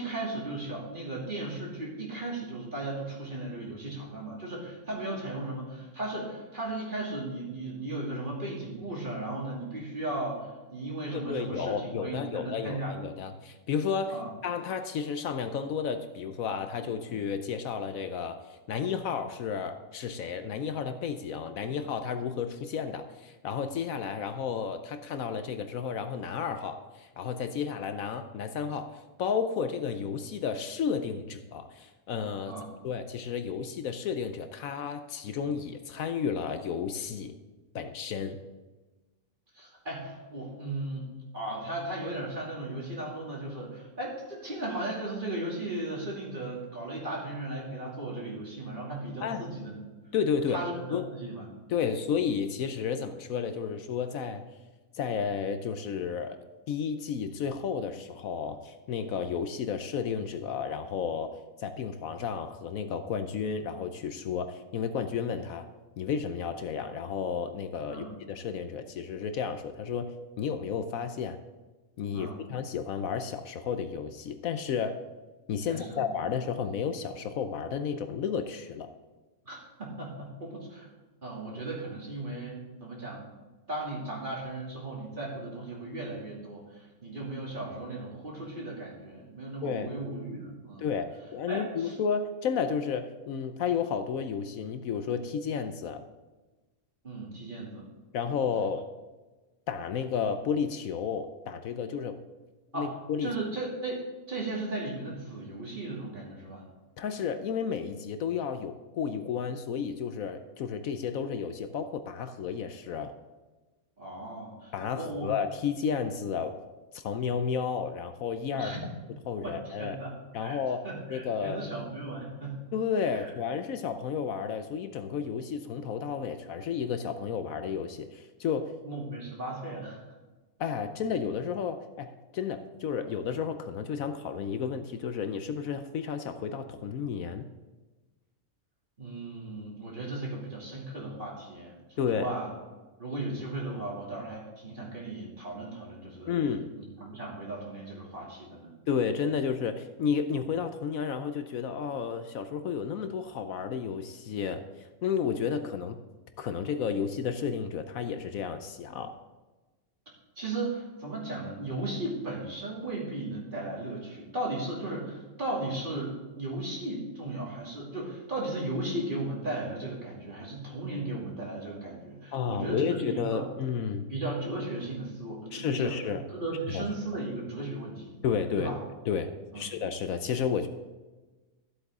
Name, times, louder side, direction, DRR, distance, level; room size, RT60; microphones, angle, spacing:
voice 1, 0.0-12.9 14.1-14.3 32.5-32.7 39.5-41.1 41.3-49.8 50.5-51.5 67.9-68.1 72.1-72.4 75.7-76.1 79.5-80.9 81.2-83.3 83.7-90.9 91.5-92.0 97.0-97.9 102.7-102.9 103.2-104.0 104.3-106.7 114.0-115.3 118.5-118.8 119.4-120.6 120.8-122.6 123.1-123.3 128.8-130.0 139.0-142.5 143.0-146.3 146.7-148.7 160.4-173.5 174.1-176.0 176.3-178.2 178.6-178.8 179.5-179.6, right 2 dB, 35° right, -4 dB, 2.8 m, -36 dB
voice 2, 11.1-32.6 32.8-37.4 37.7-38.4 49.2-49.4 50.1-50.6 50.9-51.1 51.7-54.4 55.0-56.4 56.7-65.7 66.0-71.4 72.0-75.0 75.5-78.9 89.6-89.9 90.8-96.0 98.1-98.9 99.7-102.2 102.7-103.3 107.0-113.1 114.7-116.6 116.9-118.7 119.3-120.0 120.3-121.6 122.7-128.7 130.6-137.5 142.0-142.4 146.3-146.7 148.9-156.0 156.4-159.1 172.3-174.1 175.5-176.3 176.7-176.8 178.2-178.7 179.1-180.7, left 6 dB, 75° left, 9 dB, 1.0 m, -32 dB
13.5 x 7.9 x 3.6 m, 1.2 s
omnidirectional pair, 1.5 m